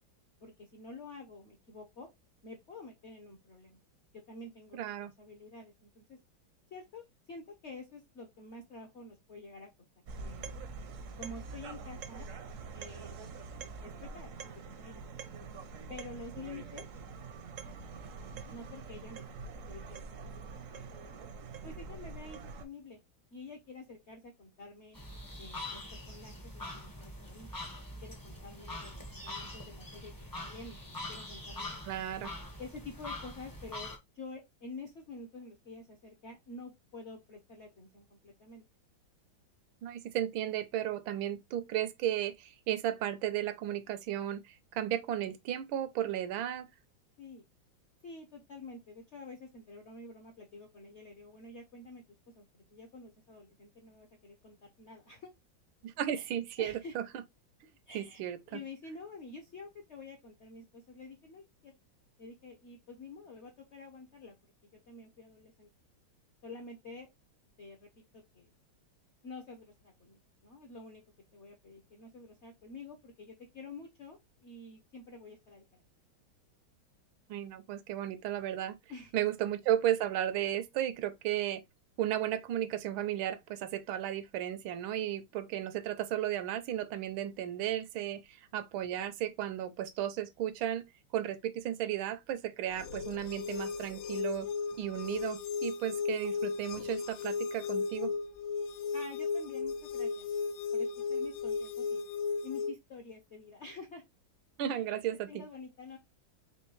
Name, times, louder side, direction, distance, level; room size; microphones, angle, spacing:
voice 1, 0.4-2.1 2.4-3.8 4.3-4.8 5.2-6.2 6.7-9.7 10.2-10.5 11.2-12.3 12.7-13.2 13.8-15.0 15.9-16.9 18.4-20.9 21.6-23.0 23.3-25.0 25.4-27.5 28.0-30.8 31.1-31.7 32.6-38.6 47.2-47.4 48.0-52.0 52.4-55.3 56.1-56.3 56.6-56.9 57.9-61.8 62.2-64.3 64.9-65.7 66.4-67.1 67.6-67.9 68.3-68.5 69.2-71.0 71.3-75.8 78.9-79.1 98.9-100.3 100.7-102.0 102.4-104.0 104.7-104.9 105.3-106.0, left 3 dB, 60° left, 0.7 m, -49 dB
voice 2, 4.7-5.1 31.8-32.3 39.8-46.7 55.8-57.0 57.9-58.6 77.3-78.8 79.1-81.6 82.0-90.8 91.1-94.5 94.8-98.1 104.6-105.4, right 11 dB, 80° right, 1.4 m, -34 dB
sound 1, 10.1-22.6, right 5 dB, 65° right, 0.8 m, -45 dB
sound 2, 24.9-34.0, left 1 dB, 30° left, 0.4 m, -44 dB
sound 3, 92.7-102.7, left 5 dB, 75° left, 1.2 m, -35 dB
4.3 x 3.1 x 3.0 m
omnidirectional pair, 2.2 m